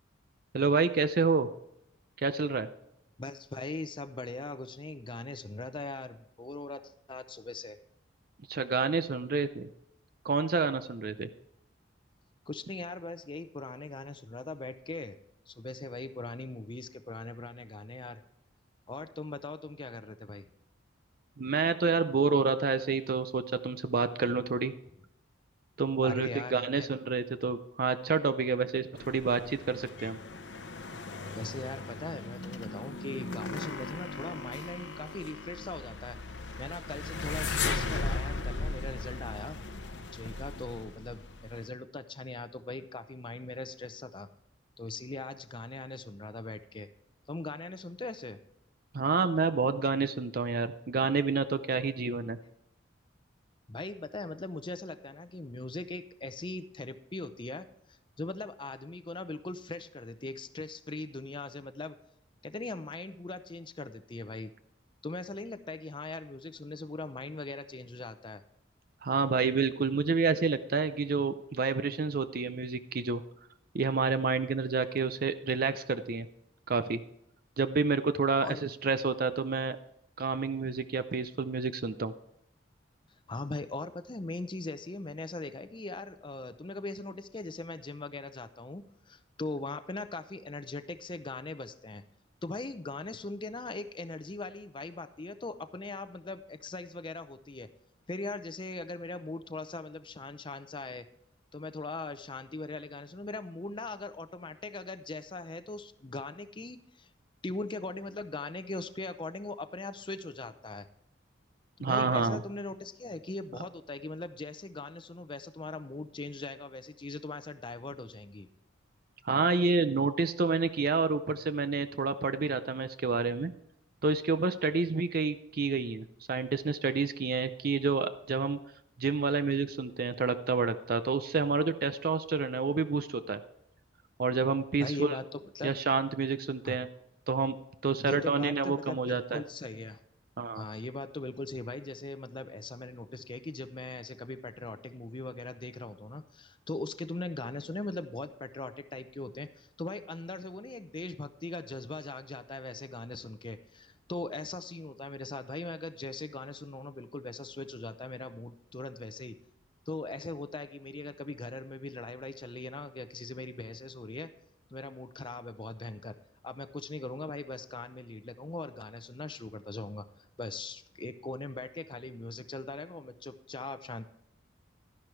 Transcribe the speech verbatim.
Hello भाई, कैसे हो? क्या चल रहा है? बस भाई सब बढ़िया। कुछ नहीं, गाने सुन रहा था यार। बोर हो रहा था आज सुबह से। अच्छा, गाने सुन रहे थे। कौन सा गाना सुन रहे थे? कुछ नहीं यार, बस यही पुराने गाने सुन रहा था बैठ के। सुबह से वही पुरानी मूवीज के पुराने पुराने गाने यार। और तुम बताओ, तुम क्या कर रहे थे भाई? मैं तो यार बोर हो रहा था ऐसे ही, तो सोचा तुमसे बात कर लूं थोड़ी। तुम बोल रहे अरे थे यार गाने मैं सुन रहे थे, तो हाँ, अच्छा टॉपिक है वैसे, इस पर थोड़ी बातचीत कर सकते हैं हम। वैसे यार पता है, मैं तुम्हें बताऊं कि गाने सुनने से ना थोड़ा माइंड वाइंड काफी रिफ्रेश सा हो जाता है। मैं ना कल से थोड़ा स्ट्रेस में रहा यार। कल ना मेरा रिजल्ट आया जेई का, तो मतलब मेरा रिजल्ट उतना अच्छा नहीं आया, तो भाई काफी माइंड मेरा स्ट्रेस सा था। तो इसीलिए आज गाने आने सुन रहा था बैठ के। तुम गाने आने सुनते हो ऐसे? हाँ, मैं बहुत गाने सुनता हूँ यार, गाने बिना तो क्या ही जीवन है। भाई पता है, मतलब मुझे ऐसा लगता है ना कि म्यूजिक एक ऐसी थेरेपी होती है जो मतलब आदमी को ना बिल्कुल फ्रेश कर देती है, एक स्ट्रेस फ्री दुनिया से। मतलब कहते नहीं, माइंड पूरा चेंज कर देती है भाई। तुम्हें ऐसा नहीं लगता है कि हाँ यार, म्यूजिक सुनने से पूरा माइंड वगैरह चेंज हो जाता है? हाँ भाई, बिल्कुल मुझे भी ऐसे लगता है कि जो वाइब्रेशंस होती है म्यूज़िक की, जो ये हमारे माइंड के अंदर जाके उसे रिलैक्स करती हैं काफ़ी। जब भी मेरे को थोड़ा और ऐसे स्ट्रेस होता है तो मैं कामिंग म्यूज़िक या पीसफुल म्यूज़िक सुनता हूँ। हाँ भाई, और पता है मेन चीज ऐसी है, मैंने ऐसा देखा है कि यार अ, तुमने कभी ऐसा नोटिस किया, जैसे मैं जिम वगैरह जाता हूँ तो वहां पे ना काफी एनर्जेटिक से गाने बजते हैं। तो भाई गाने सुन के ना एक एनर्जी वाली वाइब आती है, तो अपने आप मतलब एक्सरसाइज वगैरह होती है। फिर यार जैसे अगर मेरा मूड थोड़ा सा मतलब शांत शांत सा है, तो मैं थोड़ा शांति भरे वाले गाने सुनूं, मेरा मूड ना अगर ऑटोमेटिक अगर जैसा है तो उस गाने की ट्यून के अकॉर्डिंग, मतलब गाने के उसके अकॉर्डिंग वो अपने आप स्विच हो जाता है। भाई हाँ ऐसा हाँ। तुमने नोटिस किया है कि ये बहुत होता है कि मतलब जैसे गाने सुनो वैसा तुम्हारा मूड चेंज हो जाएगा, वैसी चीजें तुम्हारे साथ डाइवर्ट हो जाएंगी। हाँ, ये नोटिस तो मैंने किया, और ऊपर से मैंने थोड़ा पढ़ भी रहा था मैं इसके बारे में। तो इसके ऊपर स्टडीज़ भी कई की गई हैं, साइंटिस्ट ने स्टडीज़ की हैं कि जो जब हम जिम वाला म्यूज़िक सुनते हैं तड़कता भड़कता, तो उससे हमारा जो टेस्टोस्टेरोन है वो भी बूस्ट होता है। और जब हम भाई ये पीसफुल बात तो या मतलब, शांत म्यूज़िक सुनते हाँ, हैं तो हम तो ये तो सेरोटोनिन है बात वो कम मतलब हो जाता बिल्कुल है। सही है। हाँ हाँ, ये बात तो बिल्कुल सही है भाई। जैसे मतलब ऐसा मैंने नोटिस किया है कि जब मैं ऐसे कभी पेट्रियाटिक मूवी वगैरह देख रहा होता हूँ ना, तो उसके तुमने गाने सुने मतलब बहुत पेट्रियाटिक टाइप के होते हैं, तो भाई अंदर से वो नहीं एक देशभक्ति का जज्बा जाग जाता है वैसे गाने सुन के। तो ऐसा सीन होता है मेरे साथ भाई, मैं अगर जैसे गाने सुन रहा हूँ ना बिल्कुल वैसा स्विच हो जाता है मेरा मूड तुरंत वैसे ही। तो ऐसे होता है कि मेरी अगर कभी घर में भी लड़ाई वड़ाई चल रही है ना, या किसी से मेरी बहस वहस हो रही है, तो मेरा मूड खराब है बहुत भयंकर। अब मैं कुछ नहीं करूंगा भाई, बस कान में लीड लगाऊंगा और गाने सुनना शुरू करता जाऊंगा। बस एक कोने में बैठ के खाली म्यूजिक चलता रहेगा और मैं चुपचाप शांत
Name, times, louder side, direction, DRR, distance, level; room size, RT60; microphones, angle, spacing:
voice 1, 0.5-1.5 2.2-2.7 8.5-9.7 10.2-11.3 21.4-24.7 25.8-30.2 48.9-52.4 69.0-73.2 73.7-76.3 76.7-77.0 77.6-79.8 80.2-82.1 111.8-112.4 119.2-123.5 124.0-128.6 129.0-133.4 134.2-135.2 135.6-136.9 137.3-137.6 137.8-139.4 140.4-140.6, right 4 dB, 50° right, 12 dB, 0.5 m, -29 dB
voice 2, 3.2-7.8 12.5-15.2 15.5-18.2 18.9-20.5 26.0-26.9 31.3-36.2 36.6-39.6 40.1-44.3 44.8-46.9 47.3-48.4 53.7-61.9 62.4-64.5 65.0-68.4 78.4-78.6 83.3-92.0 92.4-97.7 98.1-101.1 101.5-107.1 107.4-110.9 111.8-118.5 134.8-135.7 136.6-136.8 138.0-140.0 140.5-159.4 159.9-164.3 164.7-166.2 166.4-174.0, left 2 dB, 25° left, 11 dB, 0.6 m, -40 dB
sound 1, 29.0-41.7, left 3 dB, 70° left, 0.8 m, -37 dB
12.0 x 10.5 x 3.3 m, 0.77 s
head